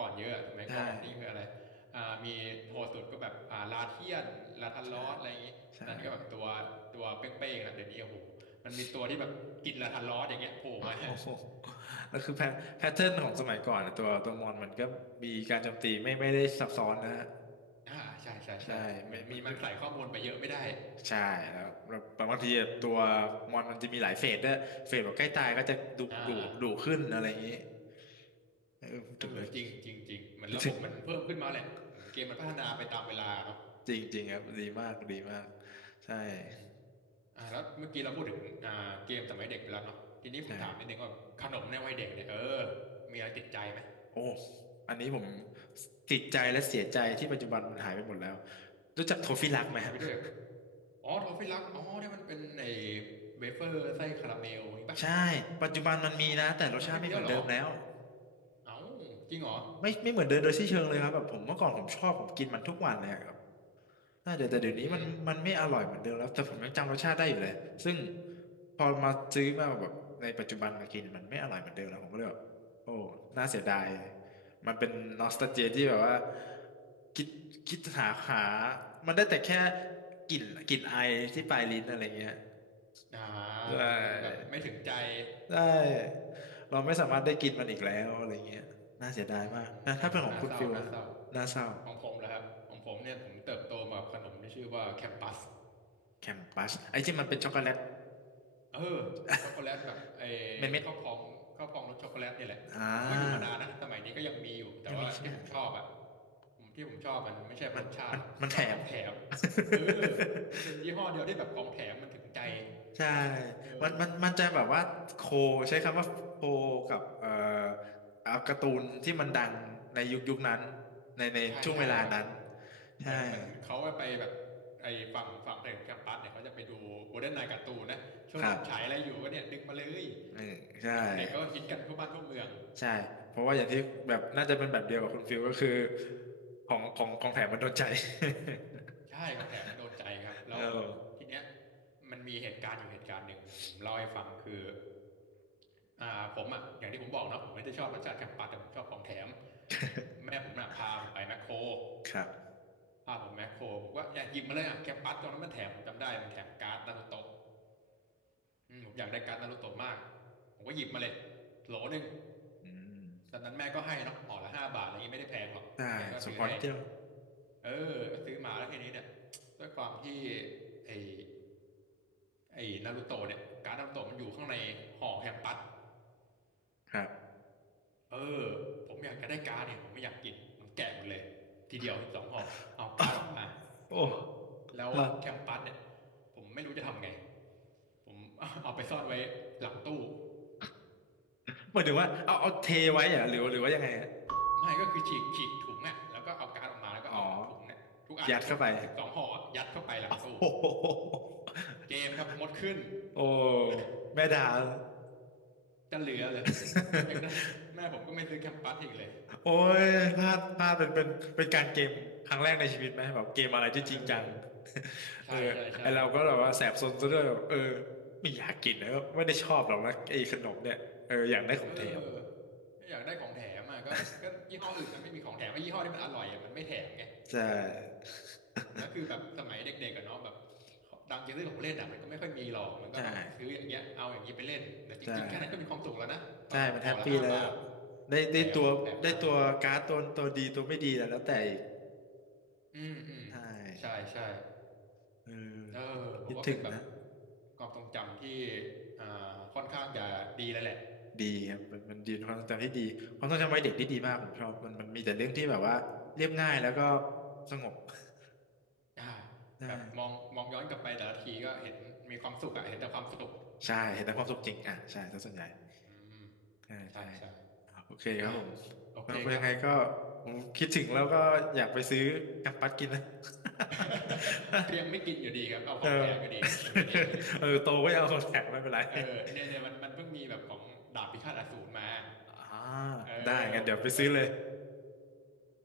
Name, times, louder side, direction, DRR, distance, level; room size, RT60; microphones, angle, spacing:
voice 1, 0.0-5.5 5.8-9.3 9.6-11.2 17.9-20.7 26.1-26.6 29.2-31.7 31.9-33.6 36.2-36.7 37.3-39.9 40.2-41.1 41.4-42.7 43.1-43.9 49.3-49.5 49.8-50.2 51.0-53.1 53.4-55.0 56.3-56.5 56.8-57.5 58.6-59.6 64.6-65.1 75.4-75.8 83.1-85.3 89.4-91.1 91.9-92.4 92.7-95.4 98.7-99.1 99.5-102.6 103.0-105.8 106.6-109.2 109.7-110.2 110.5-112.7 113.6-114.0 121.4-122.1 123.0-124.3 124.8-130.1 130.9-132.6 139.1-140.7 141.2-141.4 142.0-144.7 146.0-149.7 150.2-151.8 153.1-157.2 158.7-160.0 160.6-161.1 161.7-162.1 163.3-165.6 166.0-166.6 167.6-169.0 169.6-170.5 170.8-171.2 172.5-173.4 173.6-175.6 178.1-178.6 178.9-181.2 181.7-182.5 182.8-183.5 184.7-185.7 186.4-187.2 188.1-189.3 189.6-190.2 194.6-197.7 198.1-198.5 199.0-200.4 201.9-202.9 203.8-203.9 205.9-206.5 206.9-209.2 213.8-214.3 215.2-216.0 221.6-222.3 222.8-227.1 228.7-230.3 230.8-236.2 236.5-237.5 238.4-239.3 242.7-243.3 243.7-244.4 245.7-246.7 247.6-248.7 249.0-250.8 259.0-259.3 259.7-263.3 265.9-266.3 266.9-267.4 268.2-268.4 268.9-269.4 273.7-277.3 278.9-282.0 283.0-283.7 283.9-284.1, right 3 dB, 40° right, 4 dB, 1.6 m, -41 dB
voice 2, 0.7-1.0 4.9-5.1 5.8-6.1 8.7-8.9 10.8-11.4 11.6-17.3 18.7-19.6 21.0-27.6 28.1-28.2 28.8-29.5 30.6-30.7 32.1-32.2 33.9-36.6 40.5-40.7 44.2-44.5 44.9-45.6 46.1-48.7 49.0-50.1 55.0-57.8 59.8-63.3 64.3-68.1 68.8-69.9 70.2-72.3 72.9-74.1 74.6-76.6 77.1-77.3 77.7-79.8 80.3-82.4 83.7-84.4 85.5-88.7 89.0-90.9 91.3-91.8 96.2-97.7 99.3-99.4 100.6-100.8 102.7-103.5 104.9-105.4 108.1-108.8 110.5-110.7 112.5-112.6 113.0-114.8 115.2-116.1 116.4-117.9 118.2-120.7 121.2-122.3 122.6-123.5 128.4-128.6 130.3-131.3 132.8-133.1 133.4-136.1 136.7-138.6 139.5-139.7 140.3-140.9 143.5-143.7 149.7-150.0 152.0-152.3 162.6-163.2 165.8-166.8 176.9-177.1 181.8-181.9 182.5-182.6 183.0-183.2 183.9-184.3 184.9-185.1 190.6-190.7 191.5-194.1 197.1-197.5 198.3-198.9 200.4-200.9 201.5-201.8 202.1-202.2 203.2-203.9 204.1-204.8 206.4-207.0 207.3-207.5 209.4-214.3 214.8-215.6 215.8-217.8 218.2-220.8 221.1-222.0 223.9-224.1 227.3-228.9 233.0-233.3 235.1-235.4 236.5-237.5 238.1-241.6 243.3-243.8 245.3-245.7 246.4-246.8 251.1-255.8 256.2-257.0 257.5-258.0 259.6-259.9 263.6-265.5 266.7-267.2 268.0-268.5 269.1-270.0 270.2-273.3 274.2-274.7 275.8-279.0 279.5-279.6 282.4-284.3, left 4 dB, 45° left, 10 dB, 0.9 m, -33 dB
Keyboard (musical) / Bell, 194.3-196.7, right 10 dB, 70° right, 0.9 m, -36 dB
17.5 x 14.5 x 4.0 m, 2.2 s
head